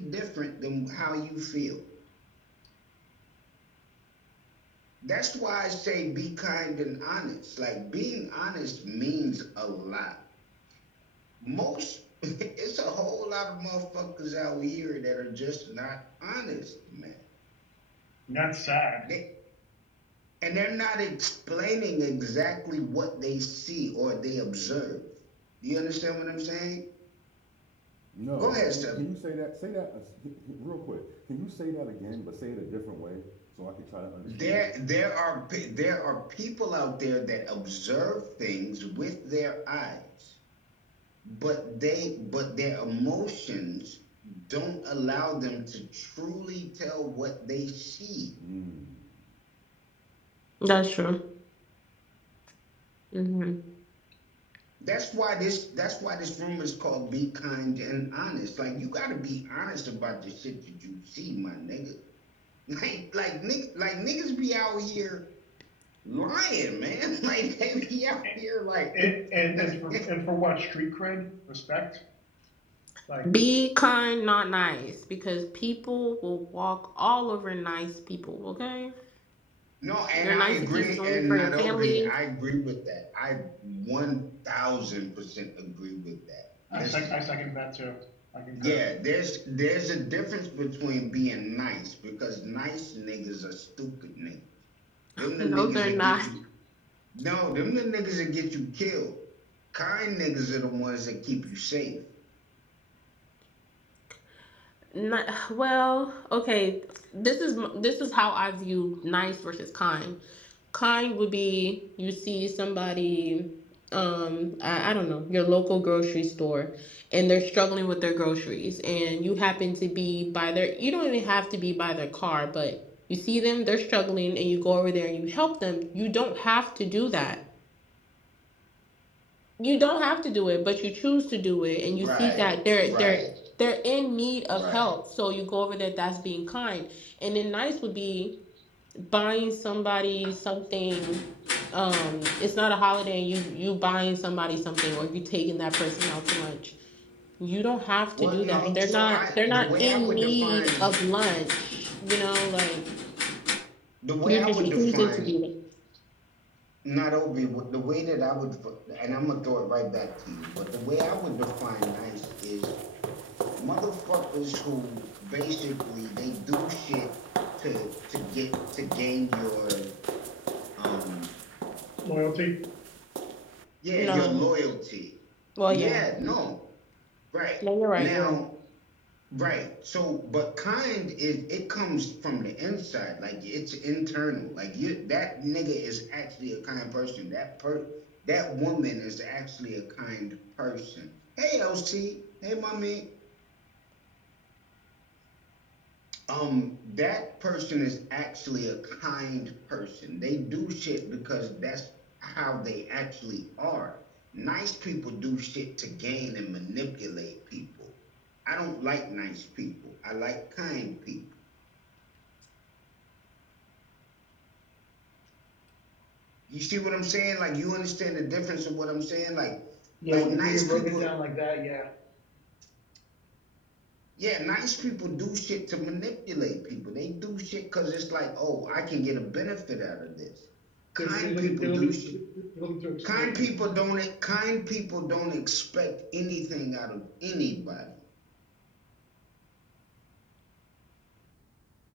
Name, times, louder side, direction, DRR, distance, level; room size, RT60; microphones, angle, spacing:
voice 1, 0.0-1.8 5.0-10.1 11.4-17.2 19.0-19.2 20.4-25.0 25.6-26.8 28.4-29.0 34.2-40.3 41.2-44.0 44.2-48.3 54.8-61.9 62.7-65.2 66.0-68.9 69.6-70.1 79.8-86.4 86.7-87.2 88.6-94.4 95.2-96.4 97.1-99.1 99.7-102.0 131.9-132.5 132.8-133.3 134.5-134.9 140.2-140.3 148.2-150.9 154.0-155.3 156.8-162.8 163.6-167.1 167.6-169.9 170.8-171.3 173.8-175.1 175.7-176.5 177.3-177.6 178.0-178.4 179.3-187.8 188.2-191.1 191.4-192.2 192.4-193.0 196.3-201.9 202.2-204.0 204.3-207.9 208.5-211.2 216.5-219.5 220.1-221.1 224.2-230.3 230.9-232.0 233.0-237.9, right 2 dB, 65° right, 8 dB, 0.9 m, -31 dB
voice 2, 18.3-19.1 68.2-68.3 68.9-71.9 73.1-73.3 86.7-88.0 88.3-88.8 172.0-172.6 220.0-221.9 231.0-231.9 232.4-233.4, left 1 dB, 35° left, 6 dB, 1.0 m, -30 dB
voice 3, 28.1-33.3 33.5-34.7 48.4-49.2, right 2 dB, 40° right, 2 dB, 0.6 m, -38 dB
voice 4, 50.6-51.2 53.1-53.6 69.0-69.1 73.2-78.9 80.2-82.1 95.2-96.3 104.9-106.8 107.1-110.5 110.7-113.5 113.9-122.8 123.1-127.4 129.6-133.2 133.6-138.3 138.9-141.2 141.7-146.7 147.4-152.8 154.2-155.5 174.0-174.4 175.6-176.0 177.6-178.4, equal, 5° left, 7 dB, 0.5 m, -27 dB
sound 1, 140.9-142.5 142.9-143.5 144.7-145.1 145.7-146.5 149.8-150.0 150.6-153.6, left 4 dB, 85° left, 1.2 m, -31 dB
sound 2, 159.9-173.6, right 6 dB, 80° right, 0.4 m, -36 dB
5.7 x 5.4 x 5.0 m, 0.64 s
head